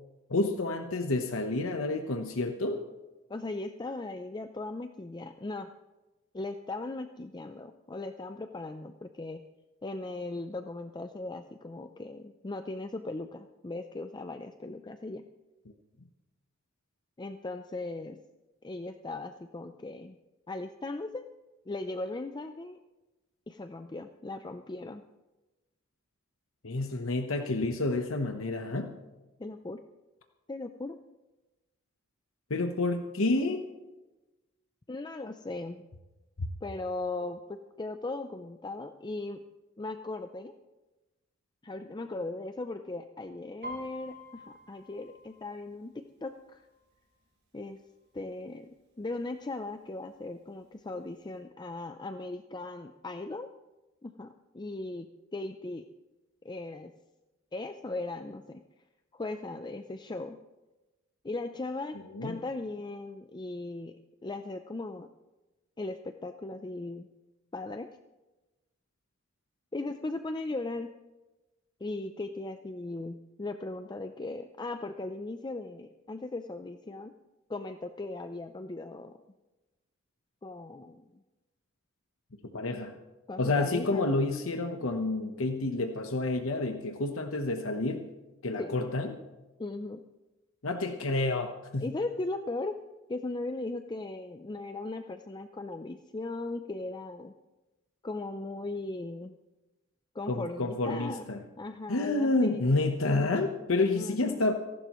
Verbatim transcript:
justo antes de salir a dar el concierto. O sea, ya estaba ella toda maquillada. No, le estaban maquillando o le estaban preparando porque en el documental se ve así como que no tiene su peluca. Ves que usa varias pelucas ella. Entonces, ella estaba así como que alistándose, le llegó el mensaje y se rompió, la rompieron, Es neta que lo hizo de esa manera, ¿ah? te lo juro, te lo juro. ¿Pero por qué? No lo sé, pero pues quedó todo documentado y me acordé, ahorita me acordé de eso porque ayer, ajá, ayer estaba viendo un TikTok, este, de una chava que va a hacer como que su audición a American Idol, ajá, y Katie es, es o era, no sé, jueza de ese show. Y la chava Mm. canta bien y le hace como el espectáculo así padre. Y después se pone a llorar y Katie así le pregunta de que, ah, porque al inicio de, antes de su audición, comentó que había rompido con, Su pareja. con O su sea, así como pareja. lo hicieron con Katie, le pasó a ella de que justo antes de salir, que la Sí. cortan. Ujú. No te creo. ¿Y sabes qué es lo peor? Que su novio le dijo que no era una persona con ambición, que era como muy Con- conformista. Conformista. Ajá, algo así. ¿Neta? Pero ¿y si ya Ujú. está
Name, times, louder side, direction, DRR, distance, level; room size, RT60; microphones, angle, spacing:
voice 1, 0.3-2.8 26.6-28.9 32.5-33.6 36.4-36.5 62.1-62.4 82.5-82.9 83.4-88.1 88.4-89.2 90.6-91.8 100.3-101.4 101.9-104.6, left 2 dB, 85° left, 5 dB, 1.0 m, -29 dB
voice 2, 3.3-5.7 6.3-9.4 9.8-15.2 17.2-18.2 18.6-20.2 20.5-21.3 21.7-22.8 23.5-25.0 29.4-29.9 30.5-31.0 34.9-35.8 36.6-39.4 39.8-40.5 41.6-46.7 47.5-47.8 48.1-48.7 49.0-53.5 54.0-55.8 56.4-56.9 57.5-58.6 59.1-60.4 61.2-65.1 65.8-67.1 67.5-67.9 69.7-70.9 71.8-77.1 77.5-79.1 80.4-81.2 83.3-84.1 88.6-88.7 89.6-90.0 91.8-92.8 93.1-97.3 98.0-99.3 100.1-101.3 101.6-102.6 103.9-104.4, left 2 dB, 20° left, 8 dB, 0.5 m, -38 dB
Piano, 43.6-47.3 47.6-48.0 48.4-49.0 49.6-49.7 49.9-51.0 51.3-51.4, left 1 dB, 55° right, 6.4 m, -47 dB
27.5 x 11.5 x 3.1 m, 1.1 s
head